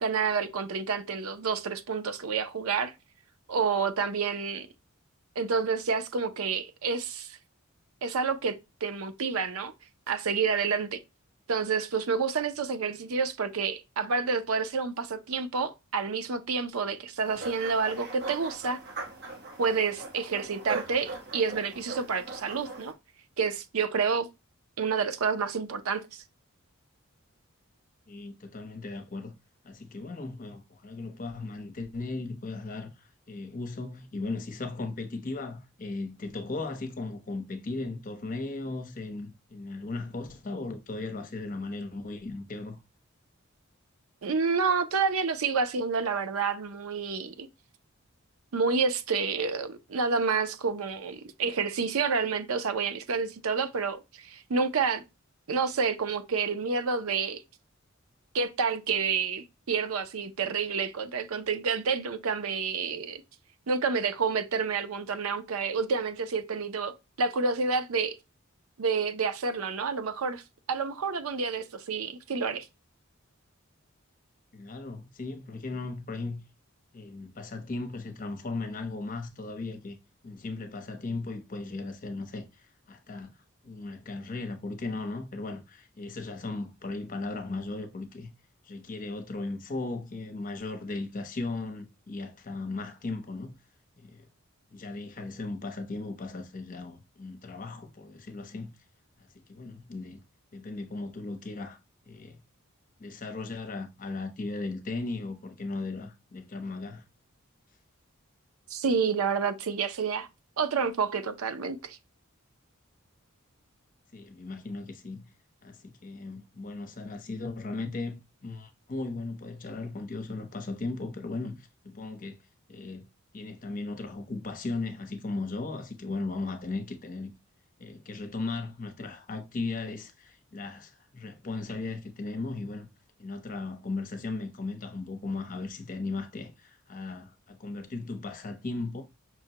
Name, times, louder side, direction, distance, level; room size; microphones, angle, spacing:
voice 1, 0.0-2.9 3.5-4.7 5.4-7.4 8.0-9.7 10.1-11.0 11.5-18.8 19.6-22.9 23.4-24.3 24.8-26.2 44.2-47.5 48.5-55.0 55.5-57.4 58.3-63.2 63.7-68.2 68.8-70.4 70.7-72.7 108.7-110.3 110.6-112.0, right 5 dB, 80° right, 0.6 m, -29 dB
sound 1, 17.2-22.9, right 3 dB, 50° right, 1.1 m, -40 dB
voice 2, 28.1-29.3 29.6-32.9 33.3-42.8 74.5-76.4 76.9-80.0 80.2-82.5 82.9-83.3 83.6-88.3 88.6-93.6 94.0-94.3 94.7-98.7 99.5-100.2 100.5-101.8 102.1-102.4 103.0-107.0 114.1-115.3 115.6-122.4 122.7-123.0 123.3-127.3 127.8-132.9 133.2-139.0, left 3 dB, 40° left, 0.8 m, -37 dB
5.9 x 2.2 x 2.7 m
head